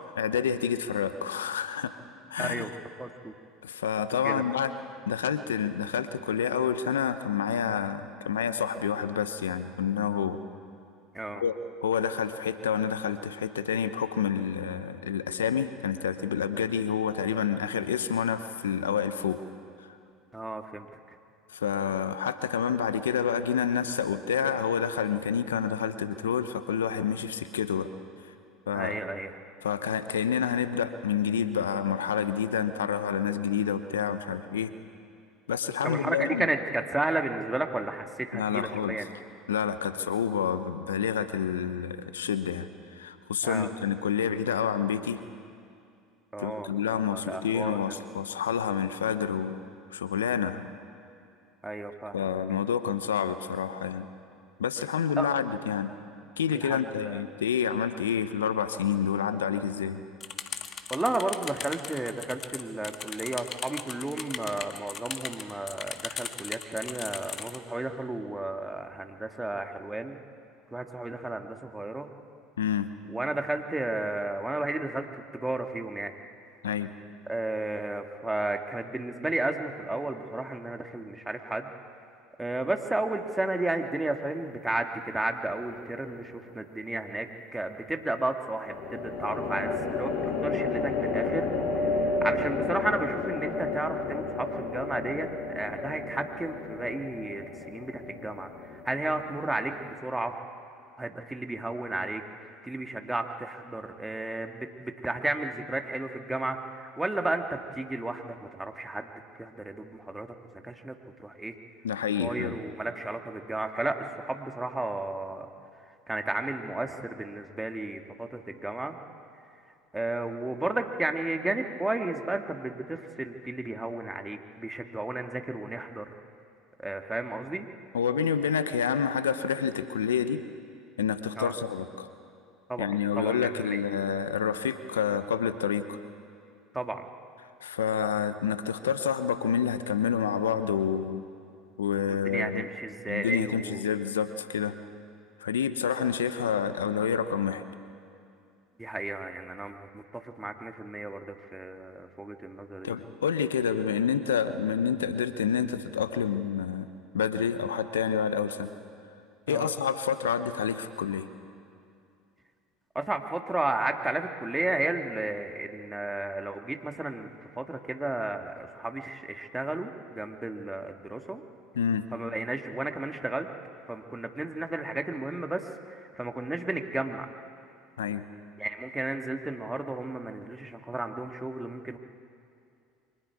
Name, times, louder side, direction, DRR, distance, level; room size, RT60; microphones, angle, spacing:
voice 1, 0.2-1.9 2.3-2.7 3.6-4.7 5.1-10.4 11.4-11.5 11.8-19.4 19.9-20.0 21.5-27.9 28.7-29.0 29.6-34.7 35.5-36.5 38.3-39.0 39.5-45.2 46.4-49.6 49.9-50.7 52.1-54.1 54.6-55.9 56.4-60.0 72.6-72.9 76.6-76.9 111.8-112.5 127.9-130.4 131.0-132.1 132.8-136.0 137.6-141.2 141.8-142.7 143.1-144.7 145.4-147.6 152.8-156.9 157.1-158.7 159.5-161.3 171.7-172.1 178.0-178.2, left 8 dB, 85° left, 13 dB, 0.8 m, -28 dB
voice 2, 2.4-2.7 3.0-3.3 4.2-4.5 11.1-11.4 20.3-20.9 28.8-29.3 35.8-39.1 43.4-43.7 46.3-48.0 51.6-52.3 55.2-55.3 56.5-57.2 60.9-70.2 70.7-72.1 73.1-76.1 77.3-81.7 82.4-91.5 91.7-100.3 101.0-109.1 109.4-110.3 110.6-110.9 111.2-111.6 112.2-115.5 116.1-119.0 119.9-126.1 126.8-127.7 131.4-131.5 132.7-133.8 136.7-137.1 142.1-143.9 148.8-152.9 159.5-159.7 162.9-171.4 172.1-173.5 173.9-177.3 178.6-182.0, right 2 dB, 10° right, 4 dB, 2.1 m, -33 dB
sound 1, 60.2-67.6, left 7 dB, 40° left, 1.5 m, -38 dB
sound 2, 85.5-86.1 88.6-100.0, left 3 dB, 60° left, 2.9 m, -32 dB
29.5 x 24.5 x 4.8 m, 2.5 s
hypercardioid pair, 70°, 0 cm